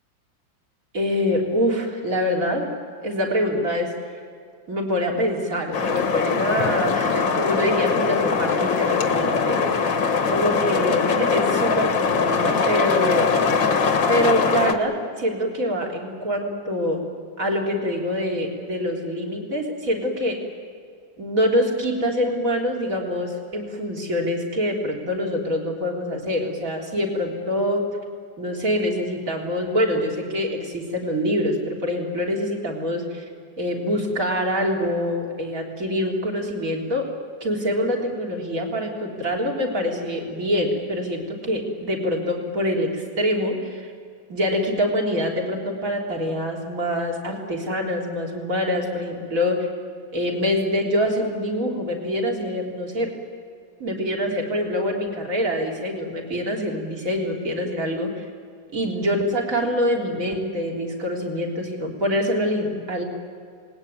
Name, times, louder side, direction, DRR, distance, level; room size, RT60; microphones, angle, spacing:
voice 1, 0.9-2.7 3.0-3.9 4.7-9.8 10.3-13.3 14.1-17.0 17.4-20.4 21.2-27.8 28.4-33.2 33.6-37.1 37.4-43.9 44.3-49.7 50.1-53.1 53.8-58.3 58.7-63.0, equal, 45° right, 0 dB, 4.1 m, -25 dB
sound 1, 5.7-14.7, left 5 dB, 85° left, 2.4 m, -21 dB
26.5 x 20.5 x 9.5 m, 2.2 s
omnidirectional pair, 2.0 m